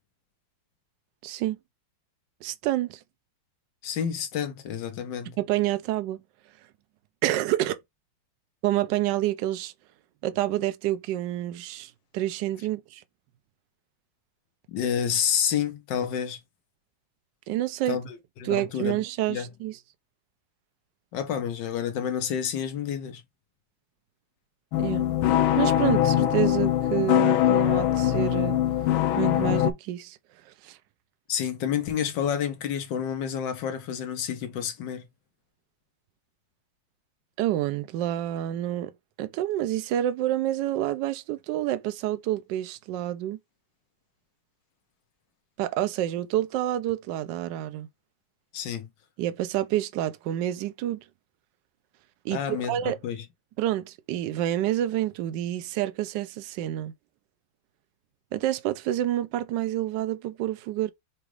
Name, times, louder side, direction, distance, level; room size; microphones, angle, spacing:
voice 1, 1.2-1.6 2.4-3.0 5.4-6.2 7.2-7.8 8.6-9.7 10.2-13.0 17.5-18.0 18.4-19.8 24.8-25.1 25.6-28.6 29.2-30.2 30.5-30.8 37.4-38.9 39.2-43.4 45.6-47.9 49.2-51.0 52.2-53.0 53.6-56.9 58.3-60.9, right 13 dB, 75° right, 1.1 m, -28 dB
voice 2, 3.8-5.4 14.7-16.4 17.9-19.0 19.3-19.5 21.1-23.2 31.3-35.0 48.5-48.9 52.3-53.2, left 8 dB, 65° left, 1.3 m, -29 dB
sound 1, 24.7-29.7, left 12 dB, 85° left, 1.4 m, -22 dB
6.0 x 2.4 x 3.1 m
omnidirectional pair, 2.3 m